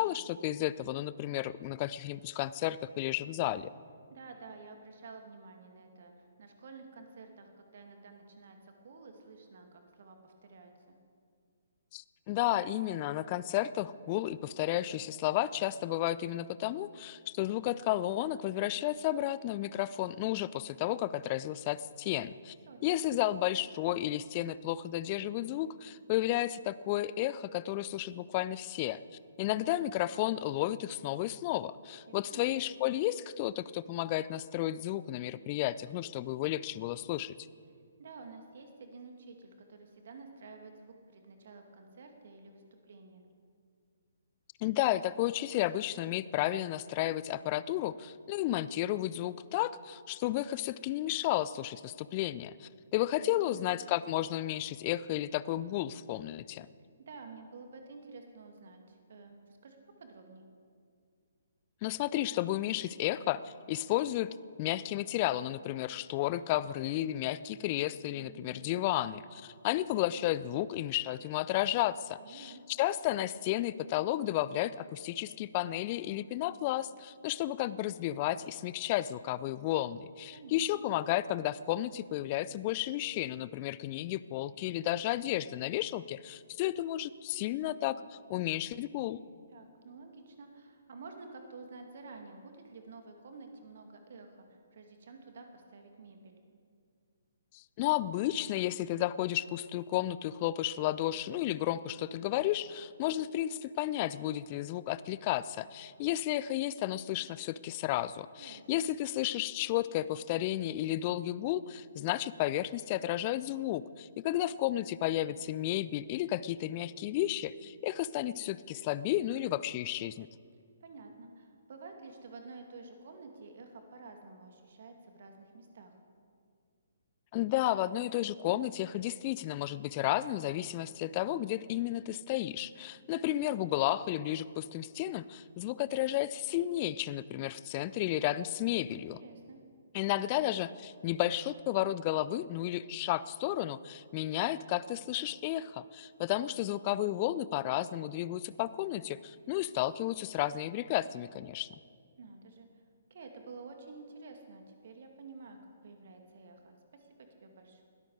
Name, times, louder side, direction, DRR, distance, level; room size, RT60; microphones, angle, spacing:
voice 1, 0.0-3.7 11.9-22.6 22.8-29.0 29.4-37.3 44.6-56.7 61.8-89.2 97.5-120.3 127.3-139.2 139.9-151.7, left 14 dB, 30° left, 17 dB, 0.4 m, -32 dB
voice 2, 4.1-10.7 22.7-22.8 32.1-32.7 38.0-43.2 53.2-53.7 57.1-60.4 68.1-68.7 72.2-72.6 80.3-80.8 89.5-96.4 108.4-108.9 120.8-126.0 139.1-139.6 152.2-152.7 153.1-157.8, right 4 dB, 50° right, 5 dB, 2.2 m, -50 dB
20.5 x 13.0 x 4.8 m, 2.2 s
figure-of-eight pair, 130°, 0 cm